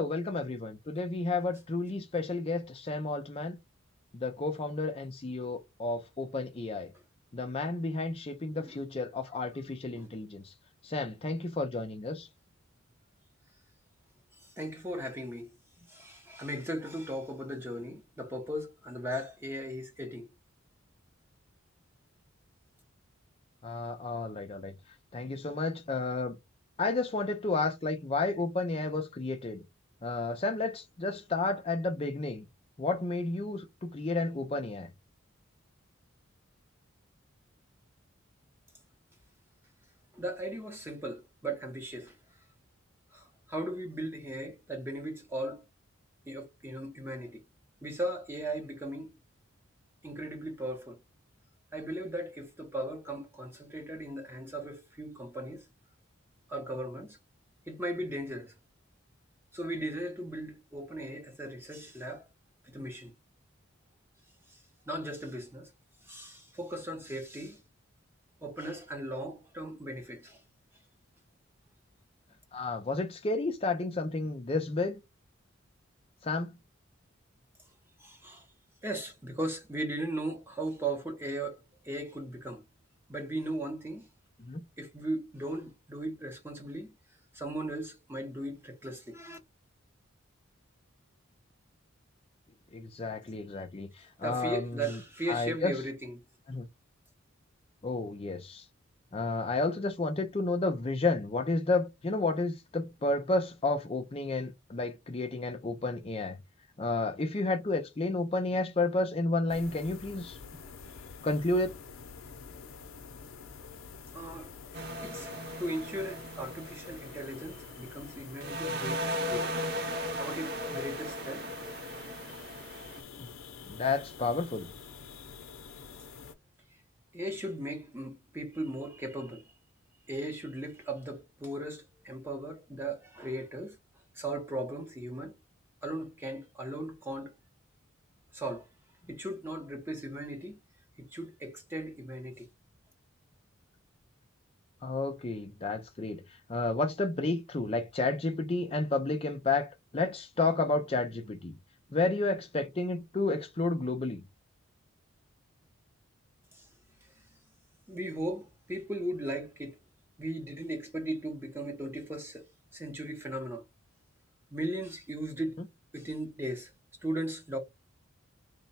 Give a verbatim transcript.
Welcome everyone. Today we have a truly special guest, Sam Altman, the co-founder and C E O of OpenAI, the man behind shaping the future of artificial intelligence. Sam, thank you for joining us. Thank you for having me. I'm excited to talk about the journey, the purpose, and where A I is heading. Uh, all right, all right. Thank you so much. Uh, I just wanted to ask, like, why OpenAI was created. Uh, Sam, let's just start at the beginning. What made you to create an OpenAI? The idea was simple but ambitious. How do we build A I that benefits all of you know, humanity? We saw A I becoming incredibly powerful. I believe that if the power come concentrated in the hands of a few companies or governments, it might be dangerous. So we decided to build OpenAI as a research lab with a mission, not just a business, focused on safety, openness, and long-term benefits. Uh, was it scary starting something this big, Sam? Yes, because we didn't know how powerful A I, A I could become. But we know one thing, Mhm. if we don't do it responsibly, someone else might do it recklessly. Exactly, exactly. The fear that Um, fear I shaped guess. everything. Mhm. Oh, yes. Uh, I also just wanted to know the vision. What is the, you know, what is the purpose of opening and like creating an open A I? Uh, if you had to explain open A I's purpose in one line, can you please conclude it? Uh, it's to ensure that artificial intelligence becomes humanity's greatest tool, not its greatest threat. That's powerful. A I should make mm, people more capable. A I should lift up the poorest, empower the creators, solve problems human alone can alone can't solve. It should not replace humanity. It should extend humanity. Okay, that's great. Uh, what's the breakthrough? Like ChatGPT and public impact. Let's talk about ChatGPT. Where are you expecting it to explode globally? We hope people would like it. We didn't expect it to become a twenty-first century phenomenon. Millions used it Mhm. within days. Students,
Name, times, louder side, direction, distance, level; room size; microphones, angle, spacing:
voice 1, 0.0-3.6 4.1-6.9 7.3-10.5 10.8-12.3 23.6-24.7 25.1-26.4 26.8-29.6 30.0-32.5 32.8-34.9 72.5-75.0 76.2-76.6 84.4-84.6 92.7-95.0 95.3-95.7 96.5-96.7 97.8-98.7 99.1-106.4 106.8-110.4 111.2-111.7 123.2-123.3 123.6-124.7 144.8-146.2 146.5-151.5 151.9-154.2, left 3 dB, 30° left, 0.4 m, -31 dB
voice 2, 14.6-15.5 15.9-20.3 40.1-42.1 43.1-45.6 46.3-47.4 47.8-49.1 50.0-51.0 51.7-55.6 56.5-57.2 57.7-58.5 59.5-62.2 62.7-63.1 64.5-64.6 64.9-65.7 66.0-67.6 68.4-70.4 78.0-78.5 78.8-82.6 83.1-84.1 84.8-86.9 87.3-89.4 94.2-96.1 114.1-114.5 115.0-115.3 115.6-119.5 120.2-121.5 127.1-129.4 130.1-133.8 134.2-135.3 135.8-137.3 138.3-138.7 139.1-140.6 141.0-142.5 156.5-156.7 157.9-159.7 160.2-162.5 162.7-163.6 164.5-165.6 165.9-166.7 167.0-167.6, right 1 dB, 10° right, 0.7 m, -37 dB
sound 1, 109.5-126.4, left 5 dB, 80° left, 0.6 m, -48 dB
sound 2, 114.7-118.1 118.4-123.0, equal, 50° right, 0.5 m, -37 dB
3.2 x 2.1 x 4.0 m
head